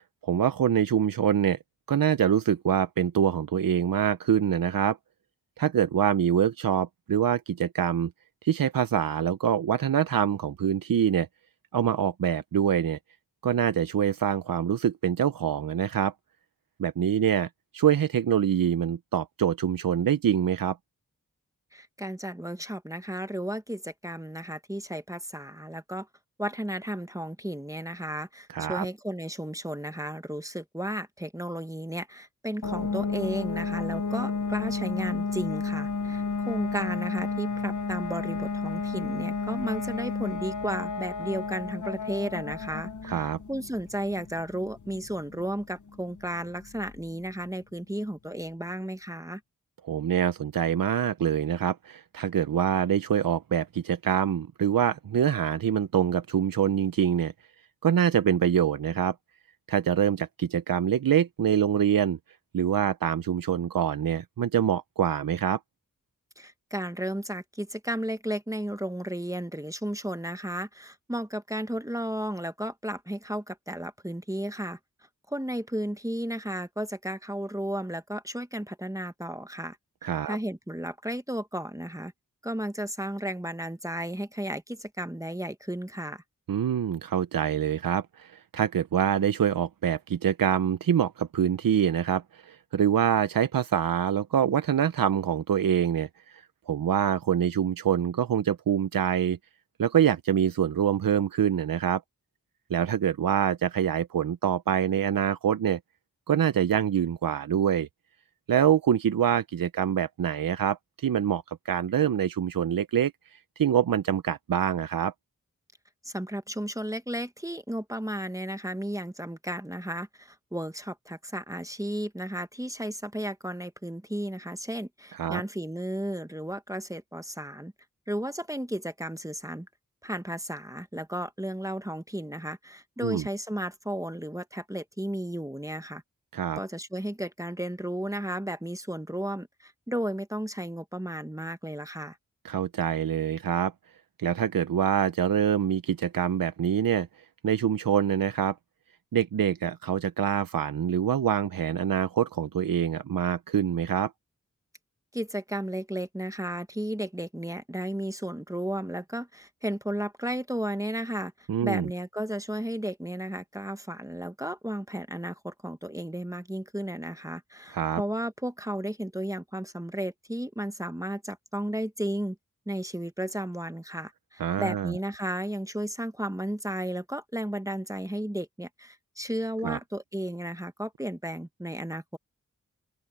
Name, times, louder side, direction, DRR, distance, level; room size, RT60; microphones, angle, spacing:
voice 1, 0.2-1.6 1.9-5.0 5.6-8.1 8.4-11.3 11.7-13.0 13.4-16.1 16.8-20.8 28.5-28.9 43.1-43.4 49.8-57.3 57.8-59.1 59.7-62.2 62.5-65.6 80.0-80.4 86.5-99.4 99.8-102.0 102.7-105.8 106.3-107.9 108.5-113.1 113.6-115.1 125.1-125.4 133.0-133.2 136.3-136.6 142.4-143.7 144.2-147.1 147.4-148.5 149.1-154.1 161.5-161.9 167.7-168.0 174.4-175.0 179.6-179.8, right 9 dB, 90° right, 0.6 m, -25 dB
voice 2, 21.7-26.1 26.4-49.4 66.4-74.8 75.3-79.8 80.3-82.1 82.4-86.2 116.0-127.7 128.1-129.7 130.0-136.0 136.6-142.2 155.1-161.3 161.6-172.4 172.7-182.2, right 1 dB, 10° right, 1.3 m, -34 dB
sound 1, 32.6-47.2, left 4 dB, 65° left, 0.9 m, -32 dB
open air
wide cardioid pair, 60°, 33 cm